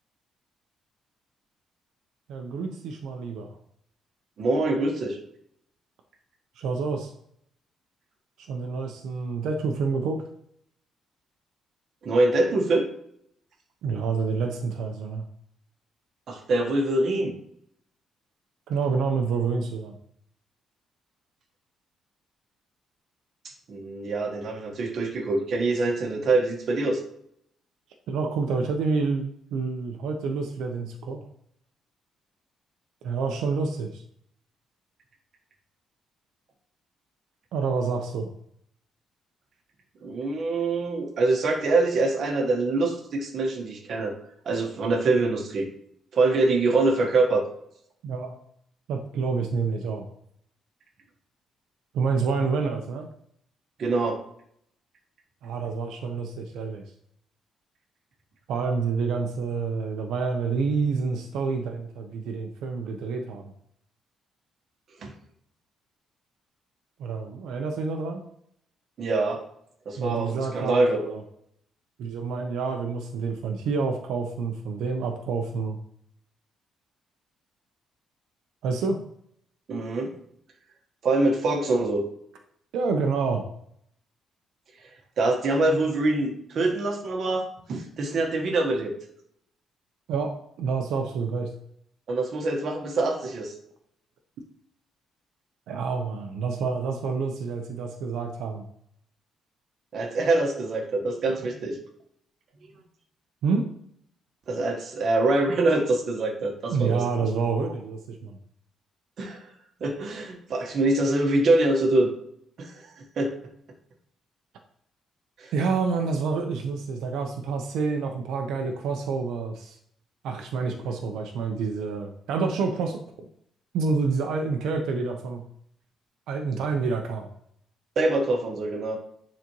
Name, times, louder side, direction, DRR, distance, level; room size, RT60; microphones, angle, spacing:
voice 1, 2.3-3.6 6.6-7.1 8.4-10.2 13.8-15.2 18.7-20.0 28.1-31.2 33.0-34.0 37.5-38.3 48.0-48.4 48.9-50.1 51.9-53.1 55.4-56.8 58.5-63.4 67.0-68.2 70.0-71.2 72.0-75.8 78.6-79.0 82.7-83.5 90.1-91.5 95.7-98.7 103.4-103.7 106.7-108.4 115.5-119.8 120.2-123.0 123.7-125.4 126.3-127.3, right 4 dB, 90° right, 3 dB, 0.8 m, -28 dB
voice 2, 4.4-5.2 12.0-12.9 16.3-17.3 23.7-27.0 40.0-44.1 44.4-45.7 46.1-47.4 53.8-54.2 65.0-65.1 69.0-69.4 69.8-71.0 79.7-80.1 81.0-82.0 85.2-88.9 92.1-93.5 99.9-101.8 104.5-107.0 109.2-109.5 109.8-112.1 112.6-113.3 115.4-115.5 127.9-129.0, right 2 dB, 45° right, 3 dB, 1.3 m, -24 dB
9.4 x 4.2 x 3.1 m, 0.68 s
cardioid pair, 160°, 0 cm